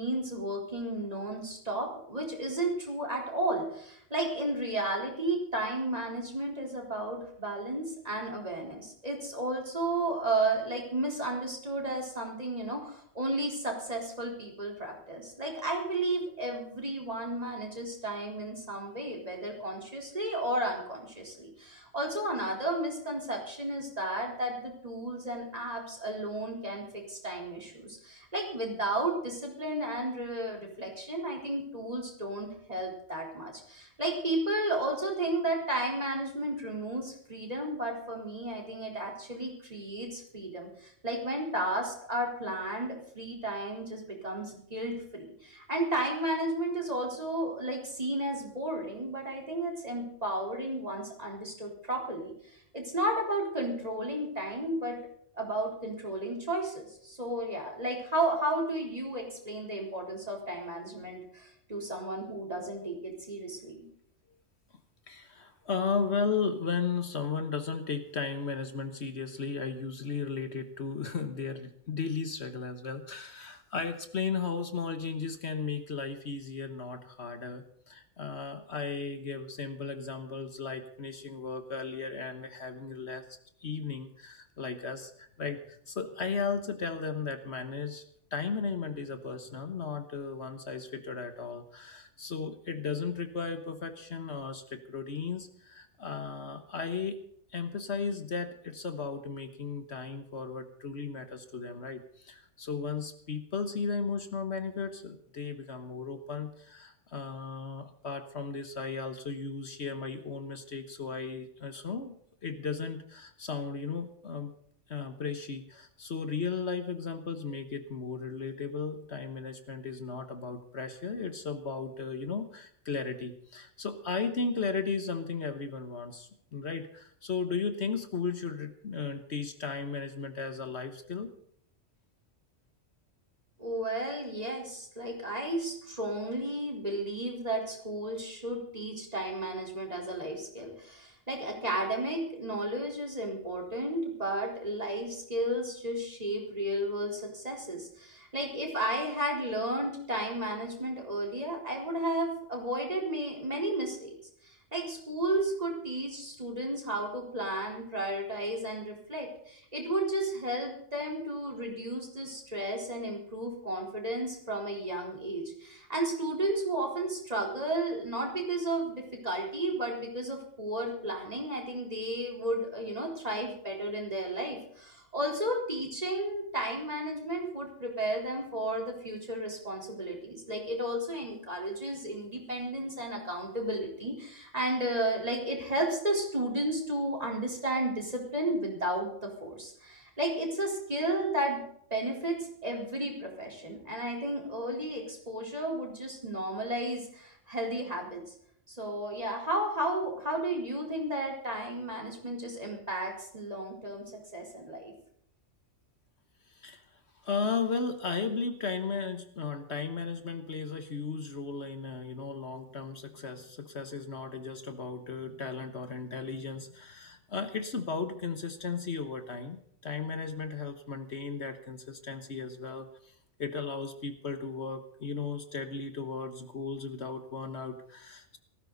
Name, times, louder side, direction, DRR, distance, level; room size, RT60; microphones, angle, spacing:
voice 1, 0.0-55.0 55.3-63.8 133.6-154.1 154.4-191.6 191.9-198.2 198.7-204.9, right 1 dB, 30° right, 0 dB, 4.2 m, -33 dB
voice 2, 65.1-83.2 83.6-88.0 88.3-97.2 97.5-112.2 112.4-114.5 114.9-131.3 206.5-206.8 207.2-223.1 223.4-228.4, left 5 dB, 60° left, 8 dB, 1.5 m, -35 dB
18.0 x 15.0 x 4.0 m, 0.66 s
omnidirectional pair, 1.3 m